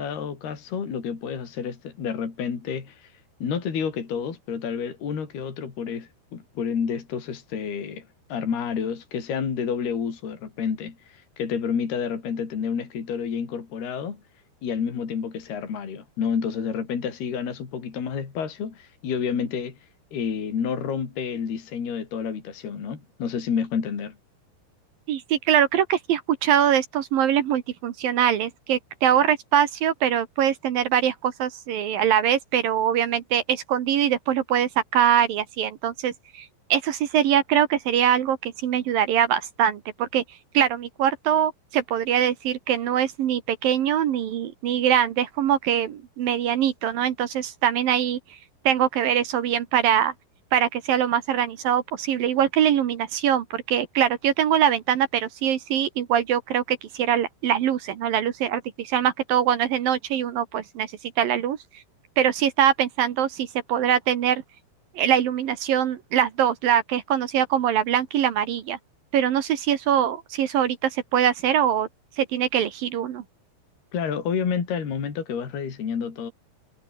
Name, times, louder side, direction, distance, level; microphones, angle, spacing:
voice 1, 0.0-3.1 3.4-14.2 14.6-19.8 20.1-24.2 73.9-76.3, left 7 dB, 60° left, 6.1 m, -29 dB
voice 2, 25.1-40.2 40.5-48.2 48.6-50.1 50.5-60.9 61.2-61.6 62.2-64.4 64.9-68.8 69.1-71.9 72.2-73.2, right 9 dB, 60° right, 2.8 m, -23 dB
omnidirectional pair, 5.2 m